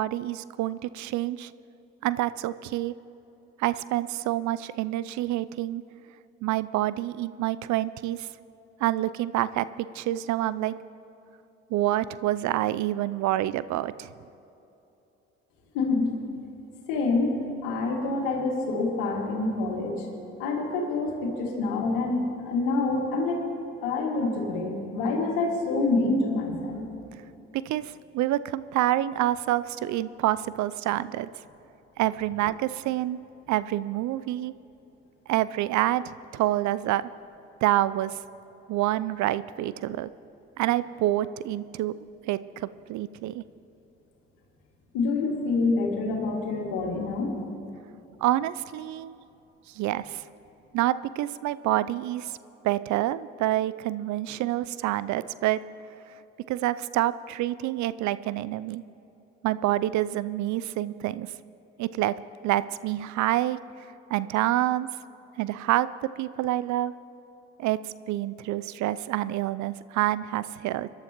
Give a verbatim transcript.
body is going to change, and that's okay. I spent so much energy hating my body in my twenties, and looking back at pictures now, I'm like, what was I even worried about? Same. I thought I was so fat in college. I look at those pictures now and and now I'm like, I looked great. Why was I so mean to myself? Because we were comparing ourselves to impossible standards. Every magazine, every movie, every ad told us that there was one right way to look, and I bought into it completely. Do you feel better about your body now? Honestly, yes. Not because my body is better by conventional standards, but because I've stopped treating it like an enemy. My body does amazing things. It let, lets me hike and dance and hug the people I love. It's been through stress and illness and has healed.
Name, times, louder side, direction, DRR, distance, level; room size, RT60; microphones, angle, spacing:
voice 1, 0.0-1.5 2.0-2.9 3.6-5.8 6.4-8.3 8.8-10.7 11.7-14.1 27.5-31.3 32.0-33.2 33.5-34.5 35.3-36.0 36.3-37.1 37.6-38.2 38.7-40.1 40.6-41.9 42.3-43.4 48.2-49.2 49.7-50.2 50.7-52.3 52.6-55.6 56.5-58.8 59.4-61.3 61.8-62.1 62.4-63.6 64.1-64.9 65.4-66.9 67.6-70.9, right 14 dB, 60° right, 17 dB, 0.5 m, -27 dB
voice 2, 15.7-16.1 16.9-20.1 20.4-23.5 23.8-26.8 44.9-47.4, left 3 dB, 75° left, 0 dB, 2.3 m, -27 dB
26.0 x 11.5 x 3.0 m, 2.9 s
hypercardioid pair, 50°, 33 cm